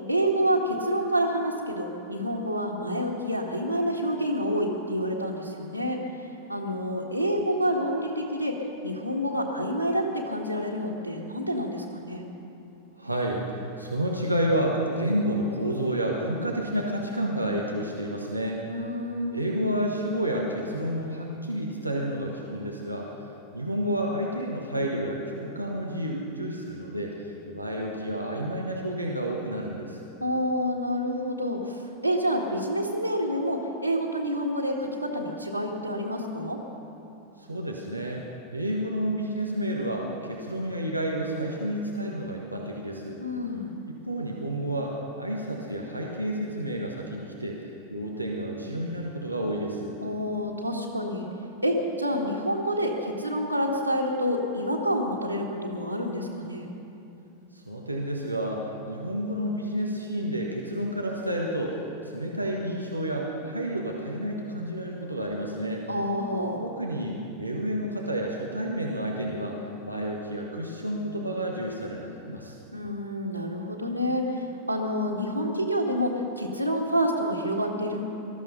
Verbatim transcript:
英語は結論から話すけど、日本語は前置きや曖昧な表現が多いって言われたんですよね。あの英語が論理的で日本語が曖昧だって感じられるのってなんでなんですかね。はい。その違いは言語の構造や文化的な価値観が影響していますね。うーん、英語は主語や結論をはっきり伝えるのが基本ですが、日本語は相手への配慮や共感を重重視するので、前置きや曖昧な表現が多くなるんです。ああ、なるほど。え、じゃあビジネスメールでも英語と日本語で書き方に違いってありますか？そうですね。英語のビジネスメールは結論や依頼を最初に伝えるのが一般的です。うん。一方、日本語は挨拶や背景説明が先に来て、要点が後ろになることが多いです。ああ、確かに。え、じゃあ日本語で結論から伝えると違和感を持たれることもあるんですかね？その点ですが、日本語のビジネスシーンで結論から伝えると、冷たい印象や配慮が足りないと感じられることがありますね。ああ、特に目上の方や初対面の相手には、前置きやクッション言葉が重視されています。うーん、なるほどね。あの、日本企業でも結論ファーストが広がっている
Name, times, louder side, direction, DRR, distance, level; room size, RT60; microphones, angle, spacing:
voice 1, 0.1-6.0 6.5-8.5 8.8-12.2 18.7-19.4 30.2-36.6 43.2-43.8 50.0-51.2 51.6-56.7 65.9-66.7 72.7-78.0, equal, 90° left, -3 dB, 1.7 m, -28 dB
voice 2, 13.0-18.6 19.3-23.1 23.5-30.0 37.4-38.2 38.5-43.2 43.9-49.9 57.5-65.9 66.6-72.6, right 1 dB, 85° right, -1 dB, 1.4 m, -30 dB
19.0 x 13.5 x 5.6 m, 2.7 s
figure-of-eight pair, 90°, 0 cm